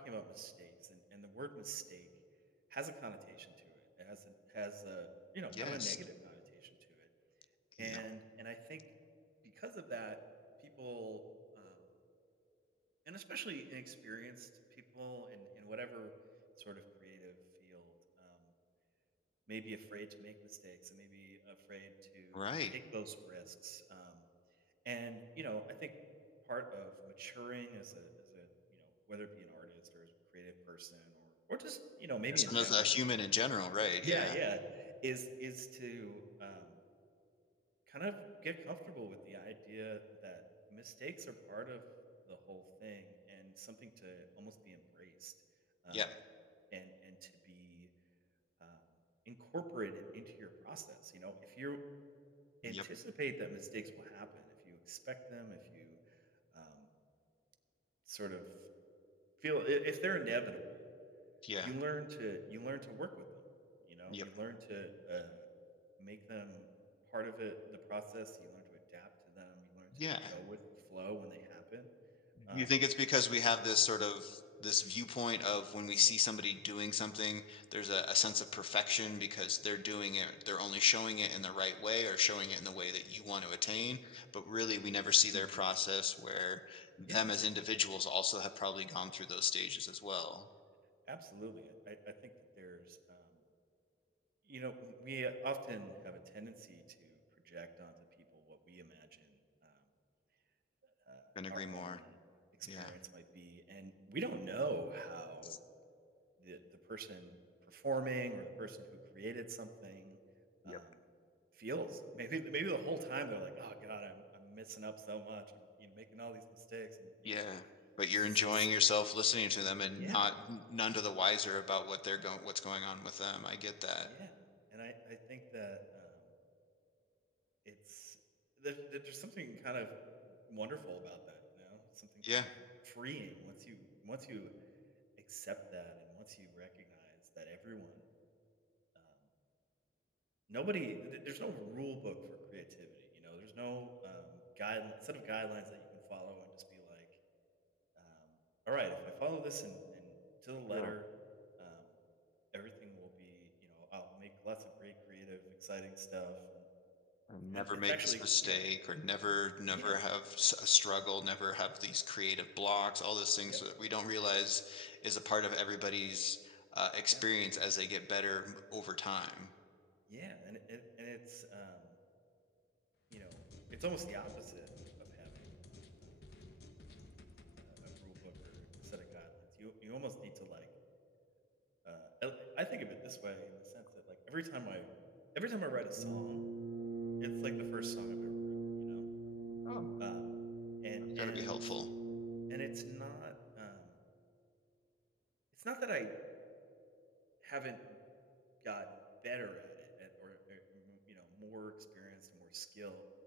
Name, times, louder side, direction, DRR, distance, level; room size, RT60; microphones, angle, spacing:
voice 1, 0.0-2.1 2.7-5.1 5.3-7.1 7.8-8.8 9.6-10.2 10.8-11.2 11.6-11.8 13.1-14.5 14.9-16.1 16.7-17.4 17.6-18.5 19.5-24.2 24.8-25.9 26.5-32.9 34.0-36.8 37.9-40.4 40.7-41.8 42.3-45.3 45.8-46.1 46.7-47.9 48.6-48.8 49.3-51.8 52.6-56.0 56.5-56.9 58.1-58.4 59.4-60.8 61.6-63.1 63.9-65.5 66.0-66.7 67.1-70.6 70.9-71.9 72.5-72.7 85.3-85.4 87.0-87.2 91.1-92.1 92.6-93.3 94.5-97.2 97.4-97.9 98.3-99.3 99.6-99.8 101.1-102.2 102.6-105.6 106.4-106.6 106.9-107.4 107.7-108.9 109.1-110.2 110.6-111.0 111.6-117.4 118.2-118.7 119.9-120.3 124.0-124.3 124.7-126.2 127.7-128.2 128.6-129.9 130.5-132.5 132.9-134.5 135.3-137.9 139.0-139.2 140.5-142.2 142.5-142.9 143.1-147.1 148.0-148.4 148.7-150.1 150.4-151.1 151.6-151.9 152.5-156.6 157.5-158.6 159.7-160.0 163.5-163.6 167.1-167.2 170.1-171.9 173.1-173.4 173.7-174.7 175.2-175.4 176.0-176.1 177.7-180.7 181.8-184.9 185.3-186.4 187.2-188.3 188.8-189.0 190.0-190.3 190.8-191.8 192.5-194.0 195.6-196.1 197.4-198.0 198.6-199.0 199.2-203.0, right 3 dB, 55° right, 9 dB, 0.8 m, -45 dB
voice 2, 5.6-6.0 7.8-8.0 22.3-22.7 32.3-34.3 45.9-46.1 52.7-52.8 61.4-61.7 64.1-64.3 69.9-70.4 72.4-90.5 101.4-102.0 102.7-102.9 110.7-110.8 117.3-117.7 118.0-124.1 132.2-132.5 150.7-150.9 157.3-169.5 189.6-190.0 191.2-191.9, left 6 dB, 30° left, 13 dB, 0.4 m, -36 dB
sound 1, 173.1-179.1, left 1 dB, 65° left, 1.0 m, -56 dB
Brass instrument, 185.9-193.1, right 4 dB, 75° right, 1.3 m, -42 dB
16.0 x 16.0 x 4.1 m, 2.6 s
head